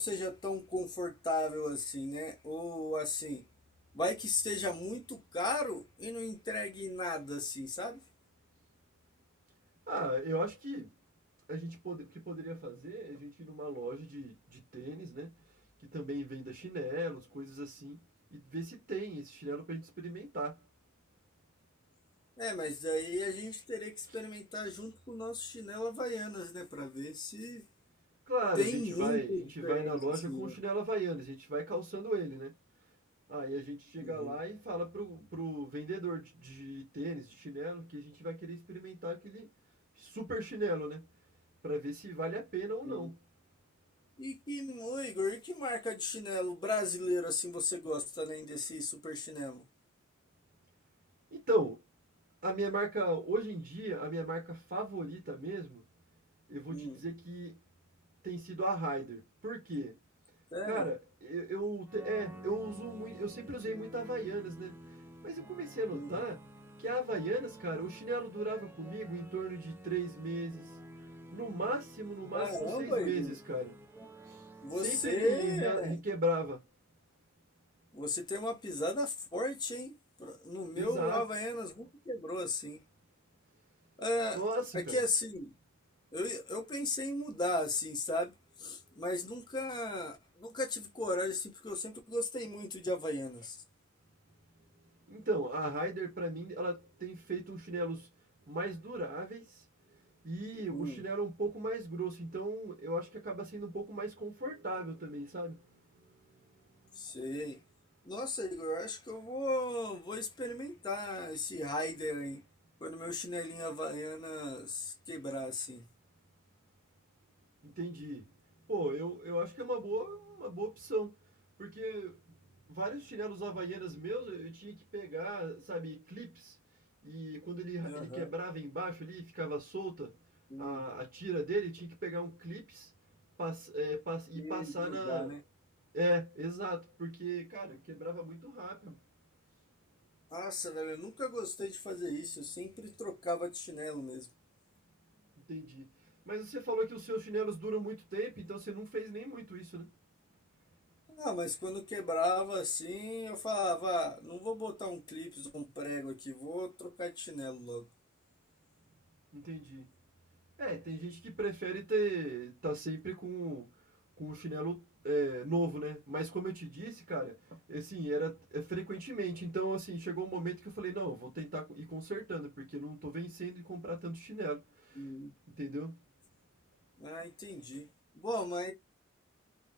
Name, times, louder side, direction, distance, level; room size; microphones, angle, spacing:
voice 1, 0.0-3.4 3.9-8.0 22.4-27.6 28.6-30.5 34.0-34.4 42.8-43.1 44.2-49.6 56.7-57.0 60.5-60.9 65.9-66.2 72.3-73.4 74.6-75.9 77.9-79.9 80.2-82.8 84.0-84.4 84.7-85.5 86.1-93.6 100.7-101.0 106.9-107.6 108.0-112.4 112.8-115.8 127.8-128.3 130.5-130.8 134.4-135.4 140.3-144.3 151.1-157.8 175.0-175.3 177.0-177.9 178.1-178.7, left 1 dB, 20° left, 0.7 m, -36 dB
voice 2, 9.9-10.9 11.5-15.3 15.9-18.0 18.3-20.5 28.3-32.5 33.3-39.5 40.0-41.0 41.6-43.2 51.3-51.8 52.4-55.8 56.5-57.6 58.2-60.0 60.7-64.7 65.2-66.4 66.8-70.8 71.3-73.8 74.3-74.4 74.7-76.6 80.8-81.2 84.3-85.0 95.1-98.1 98.5-99.6 100.2-105.6 117.6-118.3 118.7-121.1 121.6-122.2 122.7-126.6 127.0-130.1 130.6-132.9 133.4-135.3 135.9-139.0 145.5-145.8 146.3-149.9 159.3-159.9 160.6-163.7 164.2-167.4 167.7-175.0 175.5-175.9, right 1 dB, 45° right, 0.9 m, -37 dB
sound 1, 61.9-75.6, right 1 dB, 10° right, 0.4 m, -52 dB
3.6 x 2.0 x 2.7 m
head